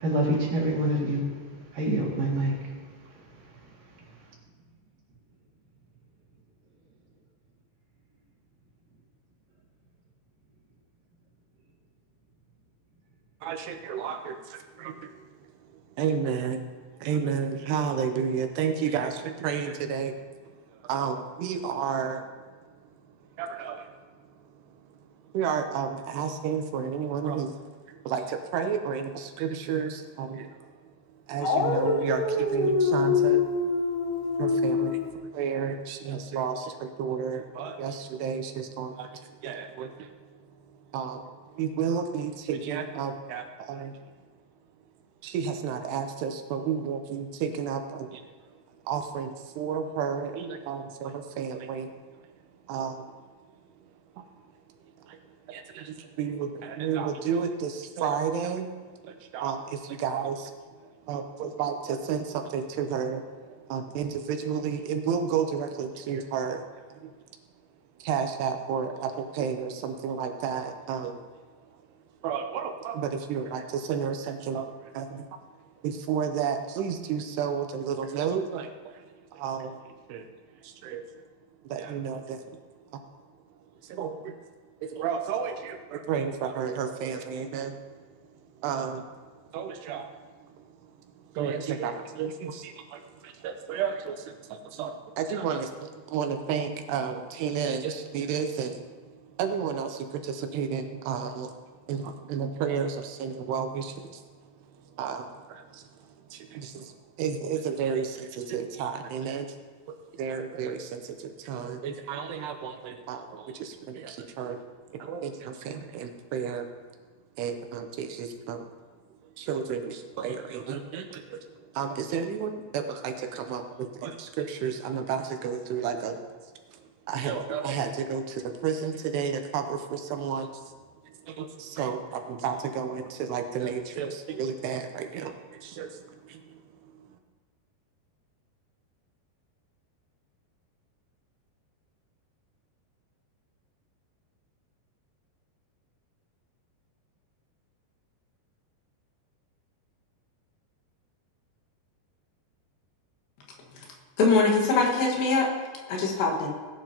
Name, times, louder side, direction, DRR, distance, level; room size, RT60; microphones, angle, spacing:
voice 1, 0.0-1.2 1.7-2.5, right 1 dB, 60° right, -3 dB, 3.5 m, -25 dB
voice 2, 13.4-16.7 17.0-20.2 20.7-24.1 24.5-24.7 25.0-25.1 25.3-30.7 31.3-33.7 34.2-40.1 40.9-44.0 45.2-48.2 48.9-51.9 52.7-53.0 54.1-54.3 55.0-55.2 55.4-60.5 60.8-67.1 68.0-71.2 72.2-75.4 75.8-80.3 80.6-81.2 81.6-82.4 82.9-83.0 83.8-84.4 84.8-87.8 88.6-89.0 89.5-101.5 101.9-104.2 104.7-109.6 110.1-114.6 114.9-116.7 117.4-118.7 119.4-126.2 126.7-130.7 131.0-137.2, right 7 dB, 80° right, 6 dB, 2.8 m, -32 dB
Dog, 31.4-35.1, left 4 dB, 65° left, 2.2 m, -25 dB
voice 3, 154.2-155.5 155.9-156.5, left 3 dB, 85° left, 0 dB, 3.9 m, -22 dB
18.5 x 10.5 x 2.9 m, 1.4 s
omnidirectional pair, 4.9 m